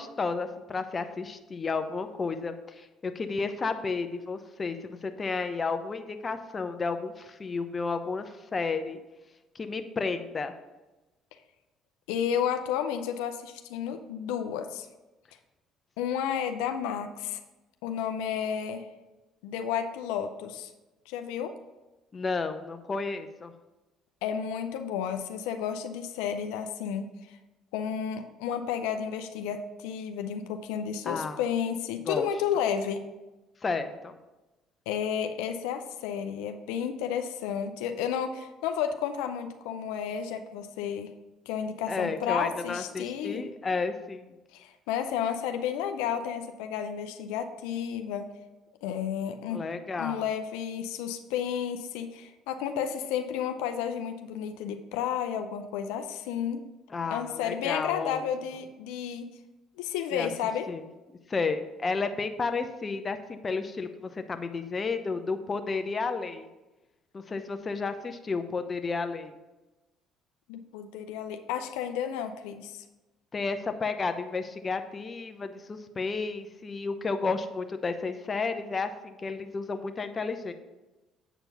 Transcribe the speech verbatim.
gostosas para se assistir alguma coisa. Eu queria saber de você, se você tem aí alguma indicação de algum filme ou alguma série que me prenda. Eu atualmente eu tô assistindo duas. Uma é da Max, o nome é The White Lotus. Já viu? Não, não conheço. É muito boa. Se você gosta de séries assim, com uma pegada investigativa, de um pouquinho de Ah, suspense, tudo muito gosto. leve. Certo. É, essa é a série, é bem interessante. Eu não, não vou te contar muito como é, já que você quer uma indicação É, que eu para ainda não assisti. assistir. É, sim. Mas assim, é uma série bem legal, tem essa pegada investigativa, é, um, um Legal. leve suspense. Acontece sempre uma paisagem muito bonita de praia, alguma coisa assim. É uma Ah, série bem legal, agradável ó. de, de, de se De ver, sabe? assistir. Sei. Ela é bem parecida, assim, pelo estilo que você está me dizendo, do Poder e a Lei. Não sei se você já assistiu o Poder e a Lei. Não poderia ler. Acho que ainda não, Cris. Tem essa pegada investigativa, de suspense, e o que eu gosto muito dessas séries é assim que eles usam muita inteligência.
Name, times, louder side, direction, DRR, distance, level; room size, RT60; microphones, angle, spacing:
voice 1, 0.0-9.0 9.5-10.5 22.1-23.5 31.1-31.4 32.1-32.3 33.6-34.1 41.9-44.3 49.5-50.2 56.9-58.2 60.1-60.3 60.7-60.8 61.3-66.5 67.1-69.4 73.3-80.5, left 4 dB, 35° left, 8 dB, 0.7 m, -32 dB
voice 2, 12.1-14.9 16.0-17.4 17.8-18.9 19.4-20.7 21.1-21.5 24.2-27.4 27.7-33.0 34.9-41.1 41.5-43.5 44.5-48.3 48.8-49.6 50.0-56.6 57.1-59.3 59.8-60.7 70.5-72.8, left 8 dB, 85° left, 7 dB, 0.5 m, -32 dB
8.1 x 4.5 x 5.3 m, 1.1 s
supercardioid pair, 75°, 0 cm